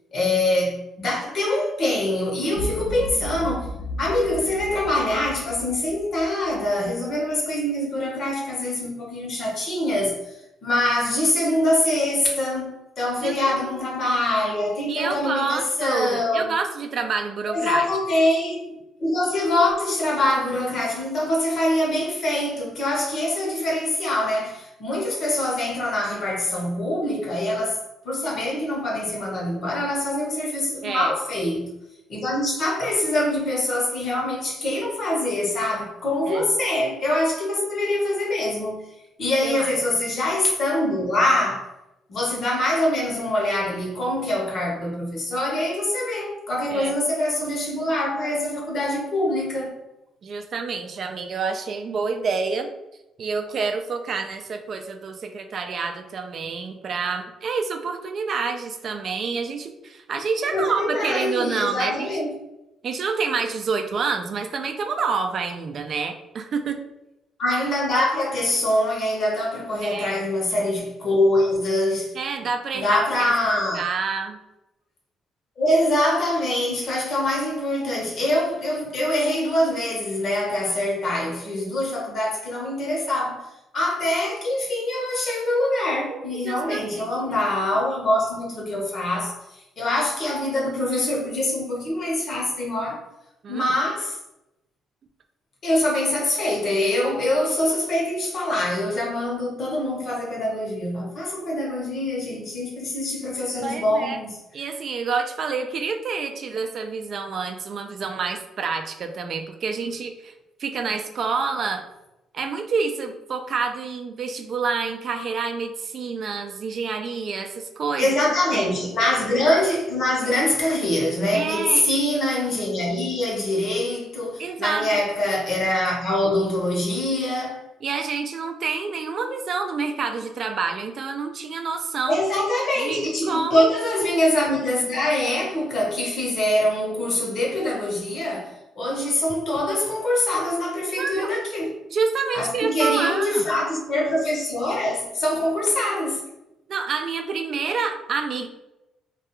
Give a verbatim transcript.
Eh, dá ter um empenho. E eu fico pensando: "Amiga, você vai trabalhar, tipo assim, sentada, resolvendo umas coisinhas burocráticas, às vezes um pouquinho chatinhas, mas de segunda a sexta, então Eu feriado não trabalha, tem E eu cartão gosto, eu alimentação". gosto de trabalho burocrático. Exatamente. E você gosta de trabalho burocrático, então você faria bem feito, porque eu acho que esse é o diferencial, né. Muitas pessoas entram na repartição pública e elas, por saberem que não podem ser mandado embora, elas fazem um serviço mal É. feito. Então a gente tá precisando de pessoas que realmente queiram fazer, sabe, como É. você. Eu acho que você deveria fazer mesmo. E aí, Eu às vezes, acho. você já estando lá, você dá mais ou menos uma olhada ali como que é o cargo do professor, e aí você vê. Qualquer coisa É. você presta um vestibular para essa faculdade pública. Justamente, amiga, eu achei boa ideia. E eu quero focar nessa coisa do secretariado também pra é isso, oportunidades também. A gente a gente é nova, querendo ou Oportunidade, não, né, a gente exatamente. a gente não tem mais dezoito anos, mas também estamos nova ainda, né. Ainda dá para ter sonho, ainda dá para correr É. atrás de uma série de coisas, É, dá pra dá errar sem pra machucar. Exatamente, que eu acho que é o mais importante. Eu eu eu errei duas vezes, né, até acertar. Eu fiz duas faculdades que não me interessavam, até que enfim eu achei o meu lugar. E realmente, eu amo Justamente. dar aula, eu gosto muito do que eu faço. Eu acho que a vida do professor podia ser um pouquinho mais fácil tem hora, Uhum. mas eu sou bem satisfeita. Eu eu sou suspeita de falar, eu já mando todo mundo fazer pedagogia. Eu falo: "Façam pedagogia, gente, a gente precisa de professores Pois é. bons". E assim, igual eu te falei, eu queria ter tido essa visão antes, uma visão mais prática também, porque a gente fica na escola, é muito isso, focado em vestibular, em carreira, ai, medicinas, engenharia, essas coisas. Exatamente, nas grande nas grandes carreiras, né, É. medicina, engenharia, direito, na minha Exato. época era a odontologia. E a gente não tem nenhuma visão do mercado de trabalho, então eu não tinha noção Exatamente. E de tipo, como todas as minhas amigas da época que fizeram o curso de pedagogia, hoje são todas concursadas na prefeitura daqui. Justamente o As que eu que ia queriam de falar. fato ser professoras, são concursadas. Não, a minha primeira ami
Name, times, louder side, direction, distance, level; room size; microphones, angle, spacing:
voice 1, 0.1-3.7 4.0-10.2 10.6-16.5 17.5-18.6 19.0-27.8 28.0-31.7 32.1-38.9 39.2-41.7 42.1-49.8 60.5-62.3 67.4-72.1 72.7-73.8 75.6-93.0 93.5-94.2 95.6-104.3 118.0-127.6 132.1-141.7 142.3-146.2, left 1 dB, 55° left, 0.8 m, -24 dB
FX Dullhit pimped, 2.6-6.9, equal, 85° left, 0.3 m, -34 dB
voice 2, 14.9-17.9 30.8-31.1 36.3-36.4 39.4-39.8 46.7-47.0 50.2-52.7 53.2-62.1 62.8-66.8 69.8-70.2 72.1-73.3 73.7-74.4 86.1-87.4 93.4-93.7 103.6-104.2 104.5-110.3 110.6-111.8 112.3-118.1 118.5-118.7 121.3-121.9 124.4-125.0 127.8-132.2 132.8-133.7 141.0-141.3 141.9-143.5 146.7-148.5, right 5 dB, 55° right, 0.4 m, -28 dB
2.3 x 2.3 x 2.9 m
cardioid pair, 90°, 0 cm